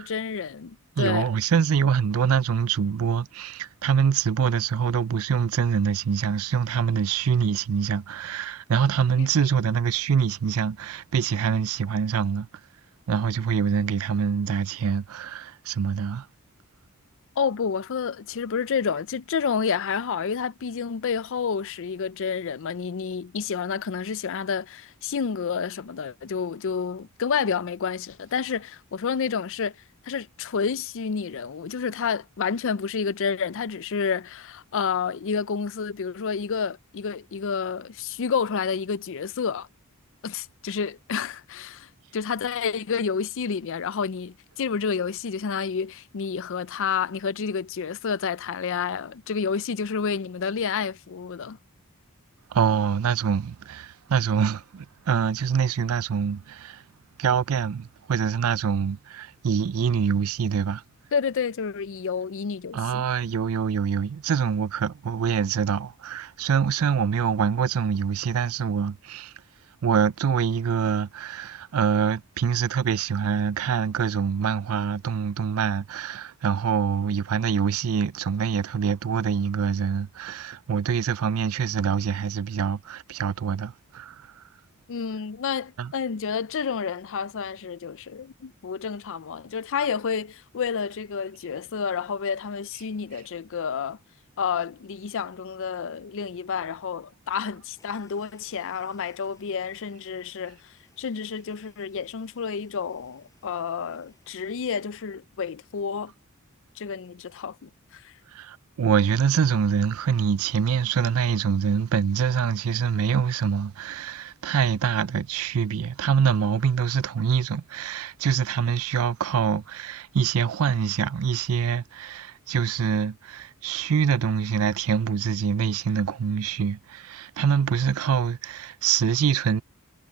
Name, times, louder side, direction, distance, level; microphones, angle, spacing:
voice 1, 0.0-1.3 9.2-9.3 17.4-29.8 30.0-39.7 40.2-51.6 61.1-63.1 84.9-94.0 94.4-100.6 101.0-106.1 106.8-108.1, left 6 dB, 65° left, 0.5 m, -29 dB
voice 2, 1.0-12.5 13.1-16.3 52.5-56.8 57.2-60.8 62.7-69.3 69.8-84.4 85.8-85.9 108.3-129.6, right 7 dB, 70° right, 0.4 m, -25 dB
Stream, 97.8-104.9, left 2 dB, 15° left, 5.4 m, -64 dB
head